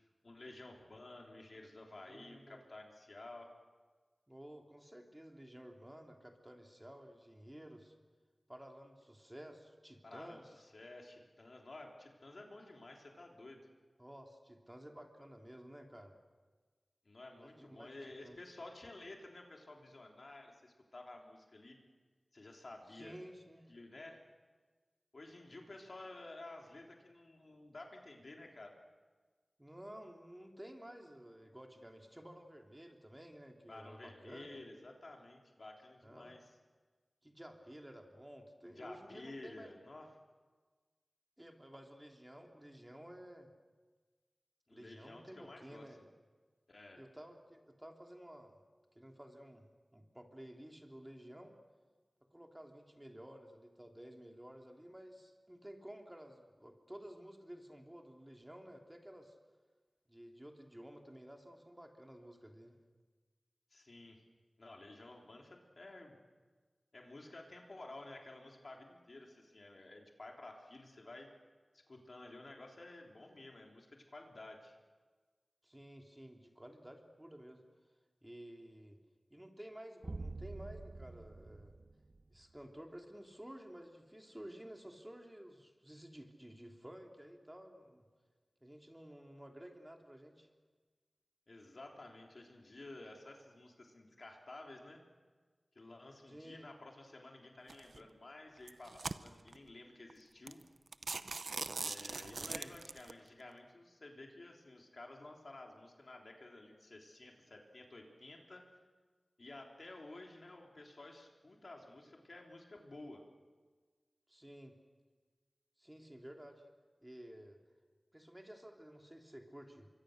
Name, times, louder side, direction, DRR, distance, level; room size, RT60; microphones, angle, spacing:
voice 1, 0.2-3.5 10.0-13.6 17.0-21.8 22.3-23.1 23.7-24.2 25.1-28.7 33.7-36.4 38.6-40.1 44.7-45.9 46.7-47.0 63.7-64.2 64.6-66.2 66.9-71.3 71.7-74.7 91.5-95.0 95.7-100.6 101.8-108.6 109.4-113.2, left 2 dB, 65° left, 1 dB, 3.4 m, -52 dB
voice 2, 2.1-2.6 4.3-7.9 8.5-10.5 14.0-16.2 17.4-18.4 22.9-23.7 29.6-34.6 36.0-36.3 37.2-39.7 41.4-43.5 44.7-46.1 47.0-48.6 48.9-51.5 52.3-59.4 60.1-62.8 75.6-77.6 78.2-79.0 79.3-81.7 82.3-88.1 88.6-90.5 96.3-96.7 97.9-98.0 102.5-102.7 114.3-114.8 115.8-116.6 117.0-117.6 118.1-119.9, equal, 15° right, 3 dB, 3.1 m, -53 dB
sound 1, 80.0-82.6, right 3 dB, 50° right, 0.7 m, -47 dB
sound 2, 97.7-98.0 98.6-99.6 100.1-100.2 100.5-100.6 100.9-103.1, right 3 dB, 80° right, 0.7 m, -41 dB
26.0 x 23.5 x 6.5 m, 1.4 s
cardioid pair, 45°, 0 cm